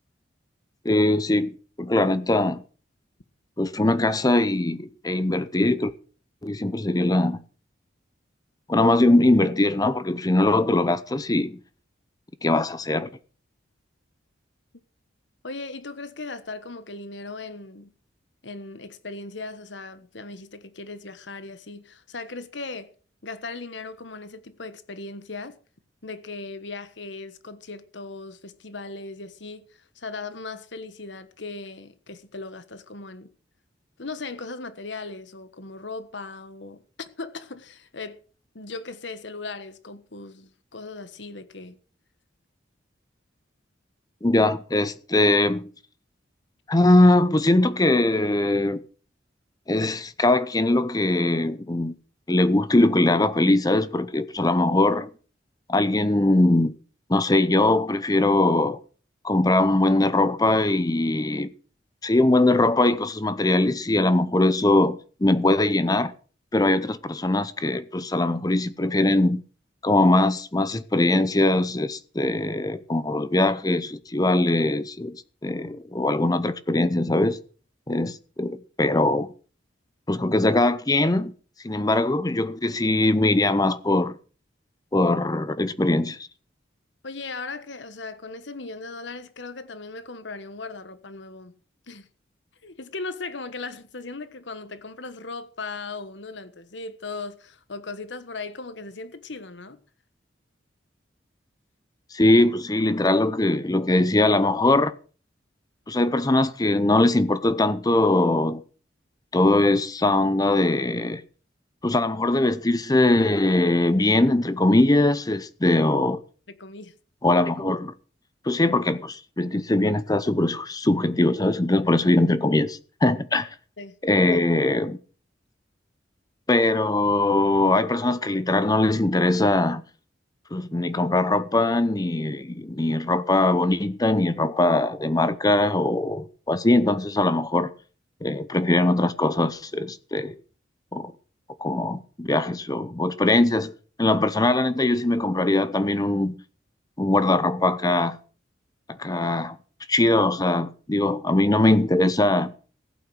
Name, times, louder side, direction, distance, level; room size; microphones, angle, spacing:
voice 1, 0.8-2.6 3.6-5.9 6.4-7.4 8.7-11.6 12.4-13.1 44.2-45.7 46.7-48.8 49.7-51.9 52.3-55.1 55.7-56.7 57.1-58.8 59.2-61.5 62.0-66.1 66.5-69.4 69.8-75.2 75.4-77.4 77.9-79.3 80.1-81.3 81.6-84.1 84.9-86.3 102.1-104.9 105.9-108.6 109.3-111.2 111.8-116.2 117.2-117.9 118.4-123.5 124.0-125.0 126.5-129.8 130.5-137.7 138.2-140.4 140.9-141.1 141.6-143.7 144.0-146.4 147.0-148.2 148.9-149.6 149.9-152.5, left 2 dB, 20° left, 0.7 m, -21 dB
voice 2, 15.4-17.9 18.4-22.9 23.2-25.5 26.0-33.3 34.0-38.2 38.5-41.8 87.0-91.5 91.9-92.1 92.6-99.8 116.5-116.9 123.8-124.0, left 3 dB, 70° left, 1.3 m, -38 dB
15.5 x 8.9 x 6.4 m
head